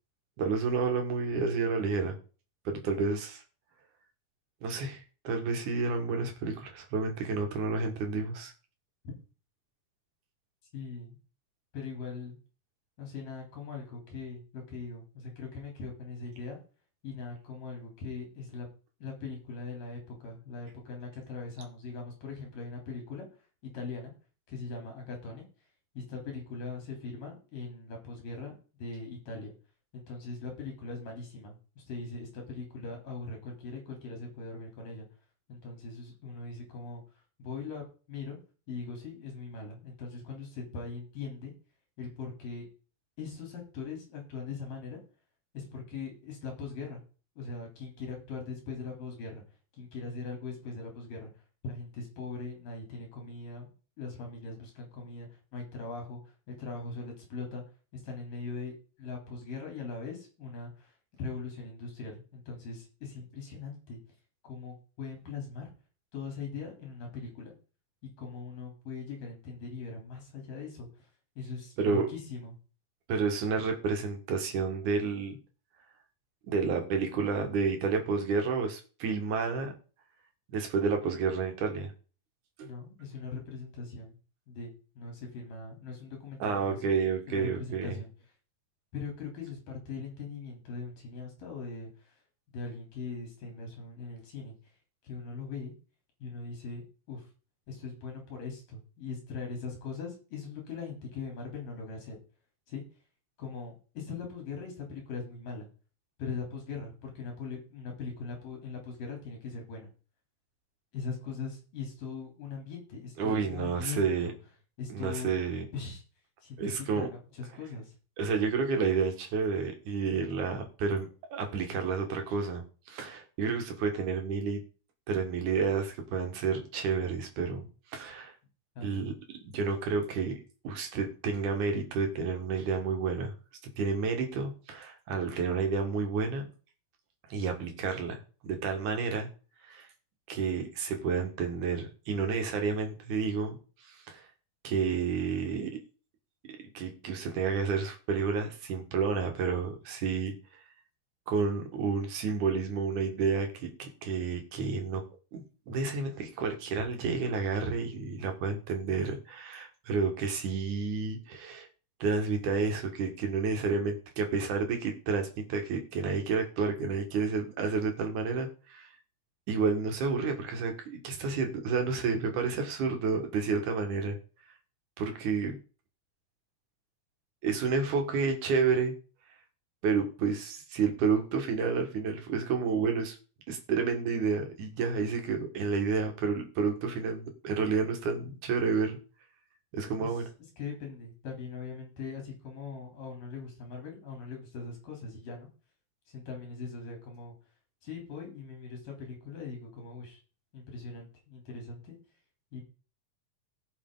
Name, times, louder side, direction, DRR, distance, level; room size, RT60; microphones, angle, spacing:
voice 1, 0.4-2.2 2.6-3.4 4.6-8.5 71.8-72.1 73.1-75.4 76.5-79.7 80.5-81.9 82.6-82.7 86.4-88.0 113.2-114.3 114.9-115.7 116.6-117.1 118.2-124.6 125.1-128.3 128.8-129.1 129.4-130.4 130.6-133.3 133.8-136.5 137.3-139.3 139.7-139.9 140.3-143.6 143.8-144.2 144.6-145.8 146.7-150.3 151.3-155.0 155.3-161.7 162.0-168.9 169.5-174.2 175.0-175.6 177.4-178.9 179.8-183.2 183.5-189.0 189.7-190.3, right 5 dB, 65° right, 3 dB, 3.2 m, -30 dB
voice 2, 10.7-11.2 11.7-12.4 13.0-16.6 17.0-18.7 19.0-23.3 23.7-24.1 24.5-25.4 25.9-29.5 29.9-35.1 35.5-37.0 37.4-38.4 38.7-41.5 42.0-42.7 43.2-45.0 45.5-47.0 47.4-49.4 49.8-51.3 51.6-53.7 54.0-57.6 57.9-60.9 61.2-64.0 64.4-65.7 66.1-67.5 68.2-70.9 71.4-72.6 82.6-84.2 84.5-86.8 87.3-88.1 88.9-91.9 92.5-94.5 95.0-95.7 96.2-97.3 97.7-102.2 102.7-102.8 103.4-105.7 106.2-109.9 110.9-114.3 114.8-115.3 115.7-116.0 116.4-117.1 117.3-117.9 128.8-129.1 190.0-190.2 190.6-195.5 196.1-197.3 197.8-200.2 200.5-202.0 202.5-202.6, left 4 dB, 75° left, 1 dB, 5.2 m, -40 dB
18.0 x 6.6 x 3.9 m, 0.36 s
omnidirectional pair, 3.8 m